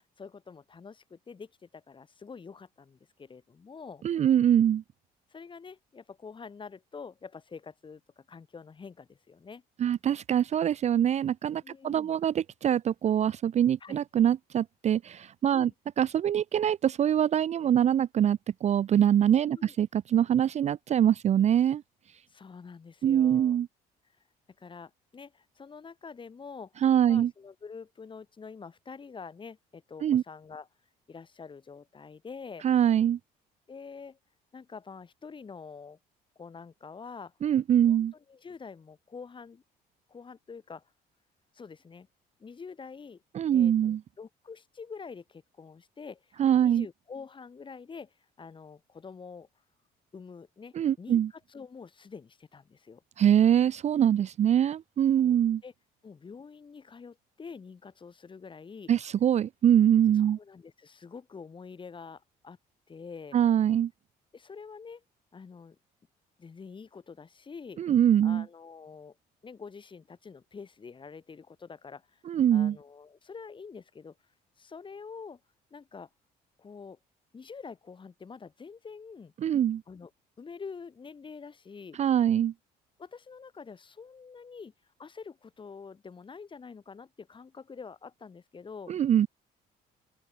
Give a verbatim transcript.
そういうことも楽しくてできてたからすごい良かったんですけれども、うんうんうん。それがね、やっぱ後半になると、やっぱ生活とか環境の変化ですよね。ああ、確かにそうですよね。なかなか子うん。供ができちゃうと、こう遊びに行けはい。なくなっちゃって、まあ、なんか遊びに行けないとそういう話題にもならなくなって、こう無難なね、なんかうん。生活の話になっちゃいますよね。そうなんでうすよ。ん。だから、ね、その中でも、まあ、はい。そのグループのうちの今ふたりがね、えっと、お子うん。さんがいらっしゃる状態で、はい。で、なんか、まあ、ひとりの子なんかは、うんうん。ほんとにじゅう代も後半後半というか、そうですね、にじゅう代、うえっと、ん。ろく、しちぐらいで結婚をして、はい。にじゅう後半ぐらいで、あの、子供を産むね、うんうん。妊活をもうすでにしてたんですよ。へえ、そうなんですね。うそう。ん。で、もう病院に通って妊活をするぐらい、え、すごい。うんうんうん。そうなんです。すごく思い入れがあって、はい。で、それはね、あの、全然いいことだし、うんうんうあん。の、ね、ご自身たちのペースでやられていることだから、うん。あの、それはいいんですけど、それをなんか、こう、にじゅう代後半ってまだ全然、うん。あの、産める年齢だし、はい。私の中ではそんなに焦ることでもないんじゃないのかなっていう感覚ではあったんですけど、うんうん。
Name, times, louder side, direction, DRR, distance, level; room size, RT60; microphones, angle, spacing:
voice 1, 0.2-4.0 5.3-9.6 11.5-12.1 13.8-14.0 15.5-15.7 19.4-19.7 22.3-23.6 24.6-30.7 31.1-32.7 33.7-34.2 34.5-36.0 36.4-37.3 37.8-38.0 38.3-39.6 40.1-40.8 41.5-42.1 42.4-43.2 43.5-49.5 50.1-53.0 55.2-55.4 55.6-55.7 56.0-58.9 60.1-62.6 62.9-63.4 64.3-65.0 65.3-65.8 66.4-67.8 68.2-69.2 69.4-72.2 72.5-74.2 74.6-75.4 75.7-76.1 76.6-77.0 77.3-79.3 79.9-80.1 80.4-82.0 83.0-84.7 85.0-88.9, left 5 dB, 30° left, 3.8 m, -46 dB
voice 2, 4.0-4.8 9.8-15.7 16.0-21.8 23.0-23.7 26.8-27.3 30.0-30.2 32.6-33.2 37.4-38.1 43.3-44.0 46.4-46.9 50.8-51.3 53.2-55.6 58.9-60.4 63.3-63.9 67.8-68.4 72.3-72.8 79.4-79.8 82.0-82.5 88.9-89.3, right 10 dB, 40° right, 0.5 m, -24 dB
open air
cardioid pair, 110°, 17 cm